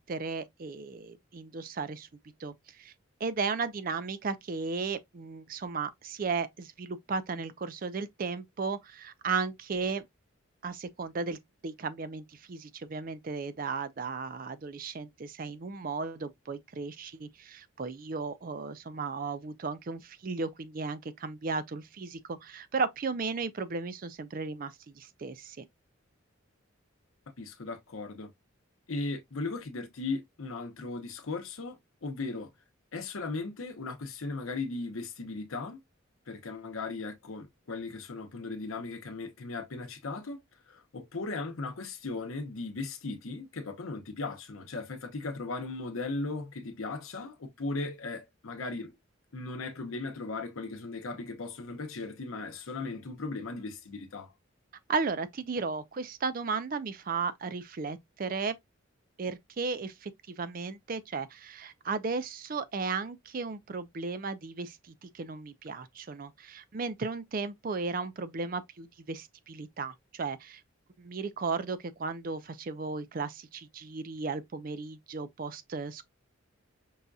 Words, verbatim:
mettere e indossare subito. Ed è una dinamica che, mhmm, insomma, si è sviluppata nel corso del tempo anche a seconda del dei cambiamenti fisici. Ovviamente da da adolescente sei in un modo, poi cresci, poi io ho insomma, ho avuto anche un figlio, quindi è anche cambiato il fisico, però più o meno i problemi son sempre rimasti gli stessi. Capisco, d'accordo. E volevo chiederti un altro discorso, ovvero è solamente una questione magari di vestibilità, perché magari ecco, quelle che sono appunto le dinamiche che, me- che mi hai appena citato, oppure è anche una questione di vestiti che proprio non ti piacciono, cioè fai fatica a trovare un modello che ti piaccia, oppure è magari non hai problemi a trovare quelli che sono dei capi che possono piacerti, ma è solamente un problema di vestibilità. Allora, ti dirò, questa domanda mi fa riflettere perché effettivamente, cioè, adesso è anche un problema di vestiti che non mi piacciono, mentre un tempo era un problema più di vestibilità. Cioè, mi ricordo che quando facevo i classici giri al pomeriggio post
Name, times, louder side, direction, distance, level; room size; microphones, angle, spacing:
voice 1, 0.0-2.1 2.4-2.9 3.2-10.0 10.6-11.4 11.6-25.6 54.9-58.6 59.2-70.6 71.0-76.0, right 4 dB, 40° right, 0.4 m, -35 dB
voice 2, 27.4-28.3 28.9-32.5 32.9-35.8 36.3-40.4 40.7-49.0 49.3-54.3, left 3 dB, 80° left, 0.8 m, -37 dB
5.5 x 2.6 x 2.3 m
head